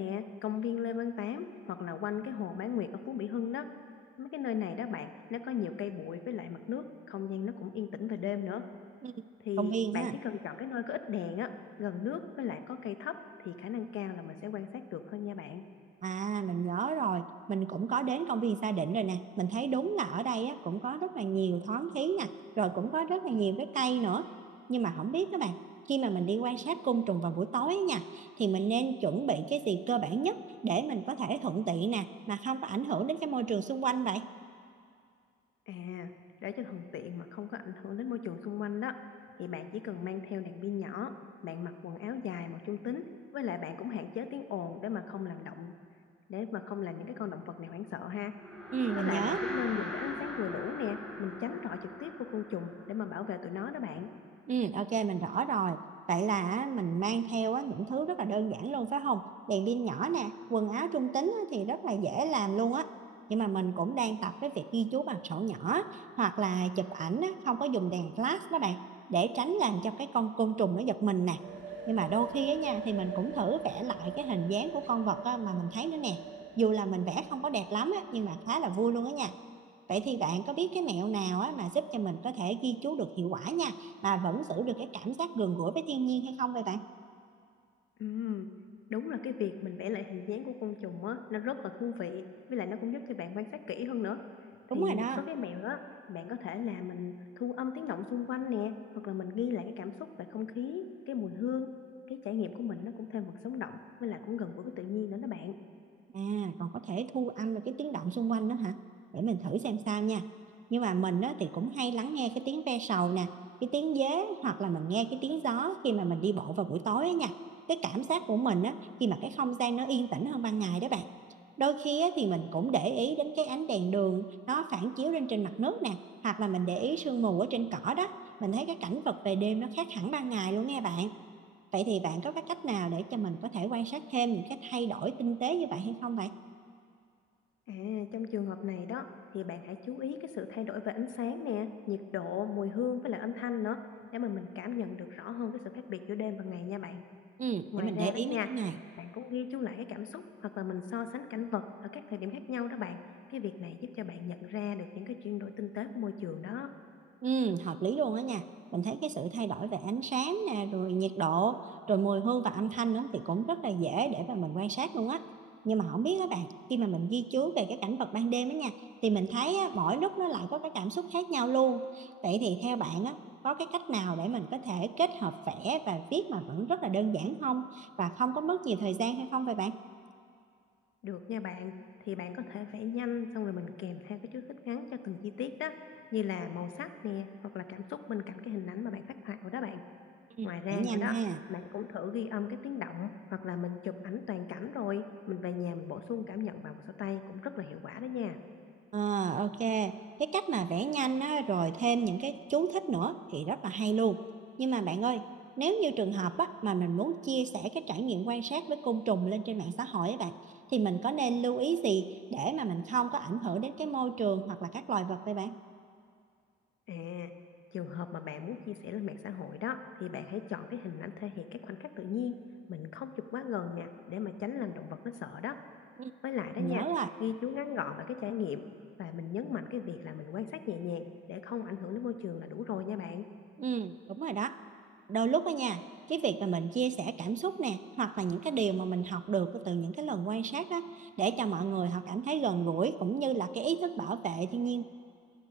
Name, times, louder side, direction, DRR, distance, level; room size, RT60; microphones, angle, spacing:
voice 1, 0.0-3.7 4.2-8.6 9.4-11.5 11.8-13.1 13.4-15.6 35.7-36.1 36.4-38.9 39.4-41.1 41.4-43.0 43.3-45.7 46.3-48.3 49.0-54.1 88.0-88.5 88.9-92.2 92.5-94.2 94.7-95.8 96.1-101.7 102.1-105.5 137.7-139.0 139.3-143.8 144.1-147.0 147.7-148.5 149.0-153.0 153.3-156.7 181.0-181.7 182.0-185.7 186.1-189.8 190.4-191.1 191.5-198.4 216.9-217.3 217.7-222.3 222.7-225.5 226.2-226.8 227.2-228.6 229.0-233.2, left 9 dB, 75° left, 10 dB, 0.9 m, -37 dB
voice 2, 9.6-10.2 16.0-24.3 24.7-25.6 25.9-34.3 48.7-49.4 54.5-55.8 56.1-62.9 63.3-71.4 71.9-76.2 76.6-79.4 79.9-86.9 94.7-95.2 106.1-108.8 109.1-110.3 110.7-113.3 113.6-117.3 117.7-121.1 121.6-131.1 131.7-136.4 147.4-148.8 157.2-161.6 161.9-165.2 165.6-168.8 169.0-173.2 173.4-179.8 190.4-191.4 198.9-204.2 204.6-205.3 205.6-210.3 210.7-215.6 226.0-226.1 226.6-227.1 233.6-234.6 235.1-244.8, right 7 dB, 40° right, 14 dB, 0.6 m, -31 dB
sound 1, 48.3-53.8, equal, 5° left, 4.8 m, -40 dB
sound 2, 71.4-79.0, right 7 dB, 65° right, 1.9 m, -42 dB
22.0 x 12.5 x 5.2 m, 2.3 s
cardioid pair, 90°, 20 cm